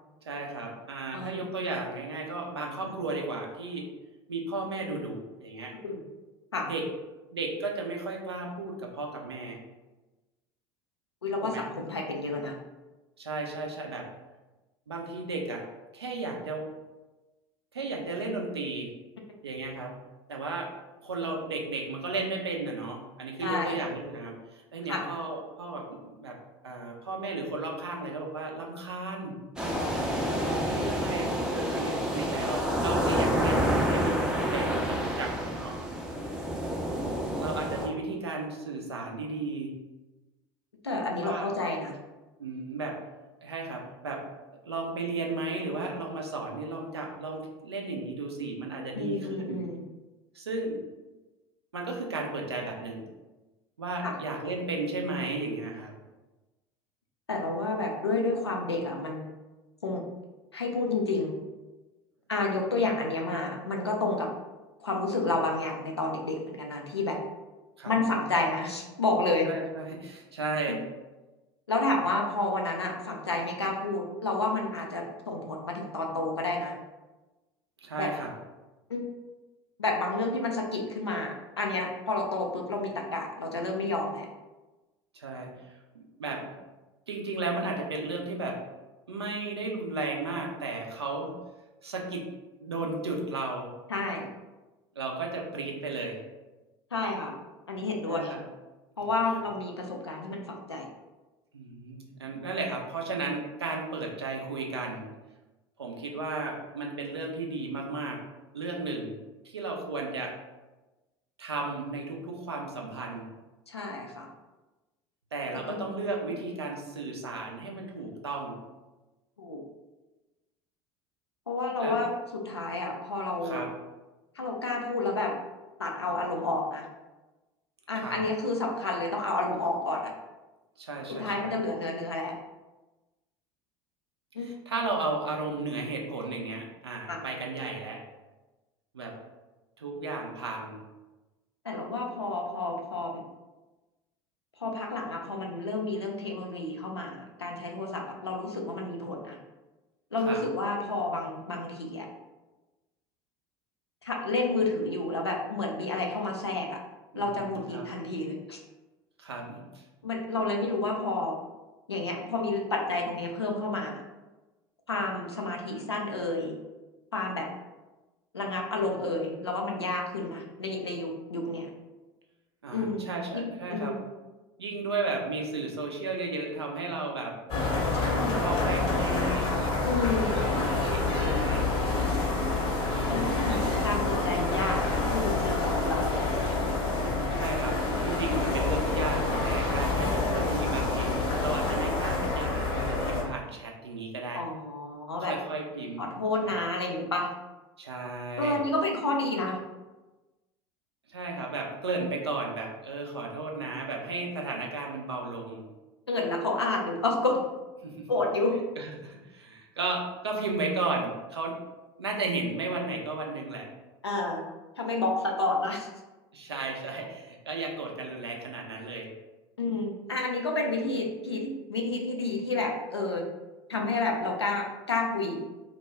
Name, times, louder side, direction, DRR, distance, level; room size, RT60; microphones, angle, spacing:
voice 1, 0.2-3.8 4.3-5.7 6.6-6.8 7.3-9.6 11.4-11.6 13.2-14.1 14.9-15.6 15.9-16.7 17.7-18.9 19.4-19.9 20.3-20.7 21.0-26.4 26.6-29.4 30.5-35.8 37.3-39.7 41.2-41.8 42.4-43.0 43.4-44.2 44.7-49.2 49.5-49.6 50.3-50.8 51.7-53.0 53.8-55.9 67.8-68.0 69.4-70.8 77.8-78.3 85.1-86.4 87.1-88.6 89.1-91.3 91.8-92.2 92.6-93.7 94.9-96.2 98.1-98.4 101.5-105.1 105.8-108.2 108.5-109.1 109.4-110.3 111.4-113.3 115.3-118.6 121.8-122.0 123.4-123.7 128.0-128.2 130.8-131.5 134.4-138.0 138.9-139.1 139.8-140.8 150.2-150.4 157.1-157.9 159.2-159.8 172.6-173.9 174.6-177.3 178.4-179.8 180.2-181.7 183.5-183.7 184.2-184.5 187.0-187.8 188.0-194.4 195.2-196.1 196.4-196.6 197.8-198.6 201.1-205.6 207.8-208.1 208.8-211.6 212.0-213.7 216.3-219.1, right 3 dB, 80° right, 0 dB, 0.4 m, -34 dB
voice 2, 1.1-1.4 5.8-6.0 6.5-6.7 11.2-12.5 23.4-23.8 24.9-25.0 29.7-30.6 40.8-42.0 49.0-49.8 54.0-54.1 57.3-59.3 59.8-60.0 60.5-61.4 62.3-64.3 64.8-67.2 67.9-69.5 70.7-70.8 71.7-76.7 78.0-78.1 78.9-79.1 79.8-84.3 93.9-94.3 96.9-97.3 97.7-98.3 99.0-100.9 113.7-114.3 115.7-115.9 119.4-119.6 121.5-123.6 124.4-125.3 125.8-126.9 127.9-130.1 131.1-132.3 134.3-134.5 137.1-137.3 141.6-143.2 144.6-149.4 150.1-152.1 154.0-156.8 157.1-158.6 160.0-161.3 161.9-164.0 164.9-166.6 167.1-167.5 168.3-171.7 172.7-174.0 177.9-178.4 179.8-180.3 183.1-186.1 194.3-195.3 196.0-197.3 198.4-199.6 206.1-207.4 208.1-208.6 214.0-214.4 214.8-215.9 219.6-223.2 223.7-225.4, left 2 dB, 85° left, 1 dB, 0.4 m, -30 dB
sound 1, 29.6-37.9, equal, 5° right, 0.5 m, -29 dB
sound 2, 177.5-193.2, left 3 dB, 40° left, 0.7 m, -28 dB
2.1 x 2.0 x 3.3 m, 1.1 s
figure-of-eight pair, 70°, 13 cm